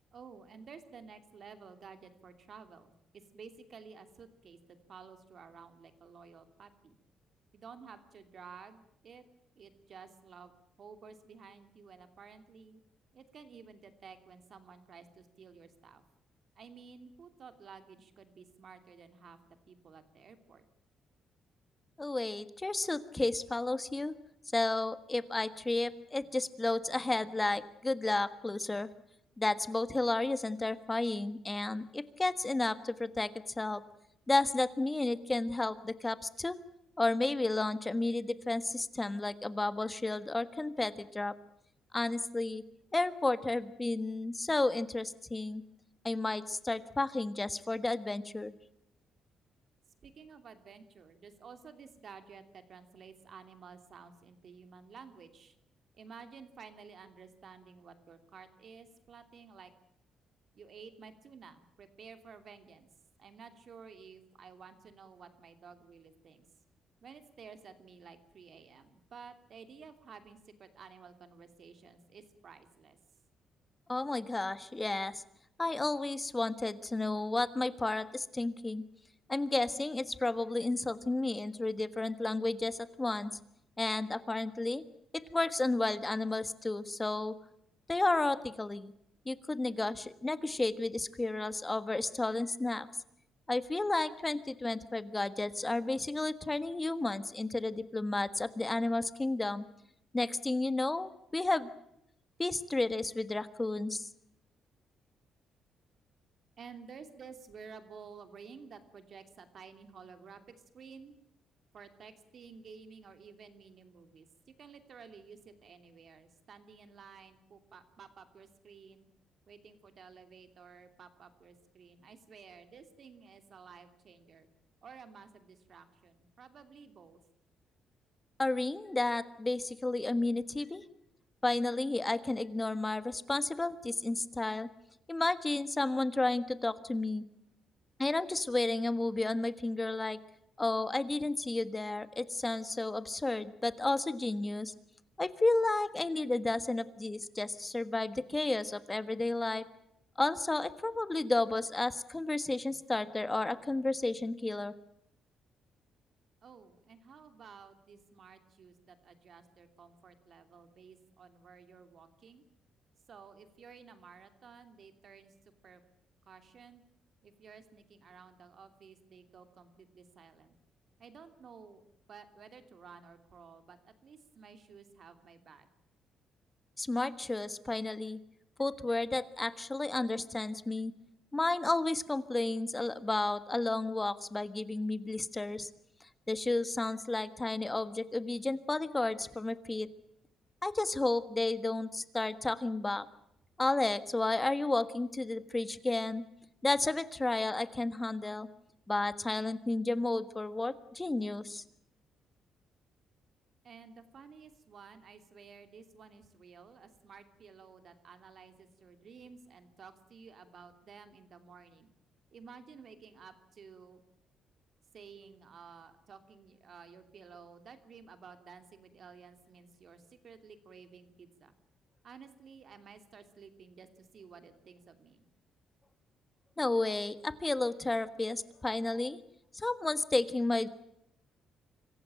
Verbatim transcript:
Oh, and there's the next level gadget for travel. It's basically a suitcase that follows you around like a loyal puppy. You don't have to drag it, it just love hovers behind you, and apparently, it can even detect when someone tries to steal your stuff. I mean, who thought luggage could be smarter than half the people at the airport? Oh, wait, your suitcase follows you? So if I trip, it just floats ahead like, good luck, loser. That's both hilarious and terrifying, and if it gets enough to protect itself, does that mean it can help the cops too? Or maybe launch a mini defense system like a bubble shield or confetti trap? Honestly, airports have been so interesting. I might start packing just for the adventure. Speaking of adventure, there's also this gadget that translates animal sounds into human language. Imagine finally understanding what your cart is plotting, like you ate my tuna, prepare for vengeance. I'm not sure if I want to know what my dog really thinks when it stares at me like three a m. But the idea of having secret animal conversations is priceless. Oh my gosh, yes. I always wanted to know what my parrot is thinking. I'm guessing it's probably insulting me in three different languages at once, and apparently, it works on wild animals too, so theoretically, you could negoti- negotiate with squirrels over stolen snacks. I feel like twenty twenty-five gadgets are basically turning humans into the diplomats of the animals' kingdom. Next thing you know, we have peace treaties with raccoons. And there's this wearable ring that projects a tiny holographic screen for texting, gaming, or even mini movies. You can literally use it anywhere. Standing in line, pop up, pop up your screen, waiting for the elevator, pop up your screen. I swear, this thing is a life changer or a massive distraction. Probably both. A ring that basically a mini T V? Finally, I can ignore my responsibilities in style. Imagine someone trying to talk to me, and I'm just waiting a movie on my finger like, oh, I didn't see you there. It sounds so absurd, but also genius. I feel like I need a dozen of these just to survive the chaos of everyday life. Also, it probably doubles as conversation starter or a conversation killer. Oh, and how about these smart shoes that adjust their comfort level based on where you're walking? So if you're in a marathon, they turn super caution. If you're sneaking around the office, they go completely silent. I don't know but whether to run or crawl, but at least my shoes have my back. Smart shoes, finally. Footwear that actually understands me. Mine always complains al- about a long walks by giving me blisters. The shoes sounds like tiny object obedient bodyguards for my feet. I just hope they don't start talking back. Alex, why are you walking to the fridge again? That's a betrayal I can handle. But silent ninja mode for work genius. And the funniest one, I swear this one is real, a smart pillow that analyzes your dreams and talks to you about them in the morning. Imagine waking up to saying, uh, talking uh, your pillow, that dream about dancing with aliens means you're secretly craving pizza. Honestly, I might start sleeping just to see what it thinks of me. No way, a pillow therapist, finally. Someone's taking my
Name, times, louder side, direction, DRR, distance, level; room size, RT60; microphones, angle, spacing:
voice 1, 0.1-4.6 4.9-7.0 7.5-9.2 9.6-10.5 10.8-12.8 13.1-16.0 16.6-20.6 50.0-55.6 55.9-59.7 60.5-62.9 63.2-66.5 67.0-73.0 106.6-111.1 111.7-114.3 114.6-119.1 119.5-124.5 124.8-127.2 156.4-162.4 163.1-165.3 165.6-165.8 166.3-166.8 167.2-170.5 171.0-171.8 172.1-175.7 203.6-211.9 212.3-214.0 214.9-221.6 222.0-225.3, right 6 dB, 55° right, 9 dB, 2.8 m, -53 dB
voice 2, 22.0-24.1 24.5-28.9 29.4-33.3 33.6-33.8 34.3-36.6 37.0-41.3 41.9-42.6 42.9-45.6 46.0-48.5 73.9-75.2 75.6-78.8 79.3-83.3 83.8-84.8 85.1-87.3 87.9-88.9 89.2-92.9 93.5-99.6 100.1-101.7 102.4-104.1 128.4-130.8 131.4-134.7 135.1-137.2 138.0-140.2 140.6-144.7 145.2-149.6 150.2-154.7 176.8-178.2 178.6-180.9 181.3-185.7 186.3-189.9 190.6-193.1 193.6-196.2 196.6-198.5 198.9-201.6 226.6-229.2 229.5-230.7, left 2 dB, 20° left, 13 dB, 1.4 m, -32 dB
25.5 x 15.0 x 8.9 m, 0.78 s
cardioid pair, 90°, 0 cm